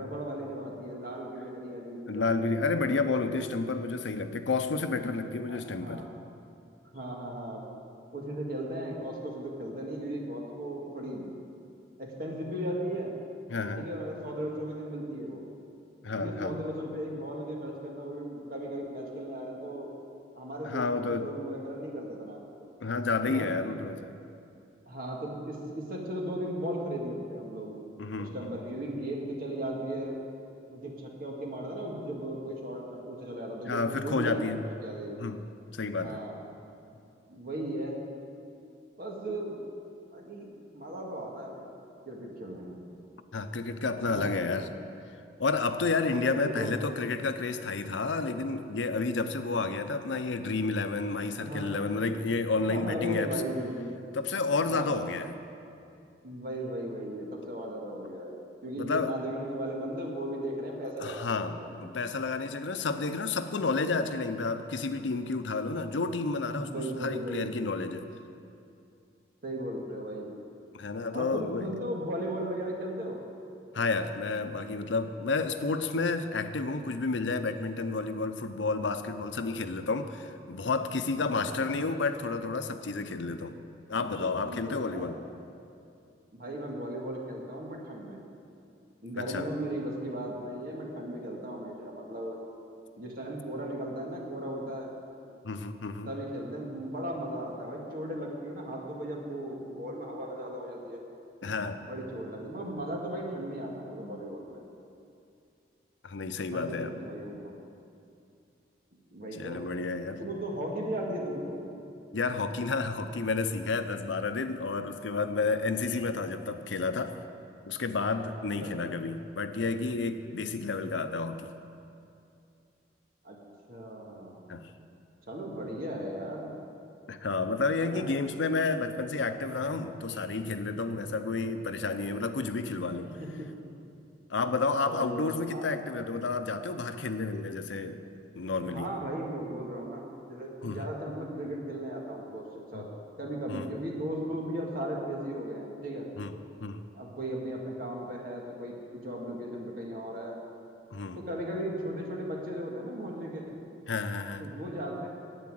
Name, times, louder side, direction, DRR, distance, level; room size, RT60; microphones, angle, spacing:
voice 1, 0.0-2.5 3.3-3.5 5.5-6.1 6.9-7.6 8.1-11.3 12.0-13.1 13.8-15.4 16.2-19.9 20.4-22.4 23.2-23.5 24.9-27.7 28.2-30.2 30.7-35.2 36.0-36.4 37.3-38.0 39.0-39.6 40.1-41.7 42.1-42.8 44.1-44.3 46.1-46.7 51.4-51.8 52.7-53.9 54.7-55.1 56.2-61.8 66.5-67.5 69.4-70.3 71.1-73.2 81.5-81.7 84.1-85.2 86.3-88.2 89.0-92.4 93.0-94.9 96.0-101.0 101.8-104.6 106.5-107.5 109.1-109.6 110.2-111.6 118.6-118.8 123.2-123.4 123.7-124.4 125.3-126.5 127.8-128.1 133.2-133.3 134.8-135.6 138.5-140.0 140.3-142.9 143.2-146.1 146.9-150.3 151.2-153.4 154.4-155.1, right 1 dB, 50° right, -2 dB, 1.9 m, -36 dB
voice 2, 2.1-6.0 13.5-13.9 16.0-16.6 20.6-21.3 22.8-24.1 28.0-28.3 33.7-34.6 35.2-35.5 35.7-36.2 43.3-44.7 45.4-53.3 54.1-55.3 58.8-59.1 61.0-66.7 67.0-68.1 70.7-71.7 73.7-83.6 83.9-85.2 89.2-89.5 95.4-96.1 101.4-101.8 106.0-106.9 109.3-110.2 112.1-117.2 117.7-121.5 124.5-124.7 127.1-133.1 134.3-138.0 138.4-138.9 140.6-140.9 142.7-142.9 143.5-143.7 146.2-146.3 146.6-146.8 150.9-151.2 153.9-154.5, left 3 dB, 90° left, 9 dB, 0.7 m, -31 dB
11.0 x 8.6 x 7.7 m, 2.5 s
head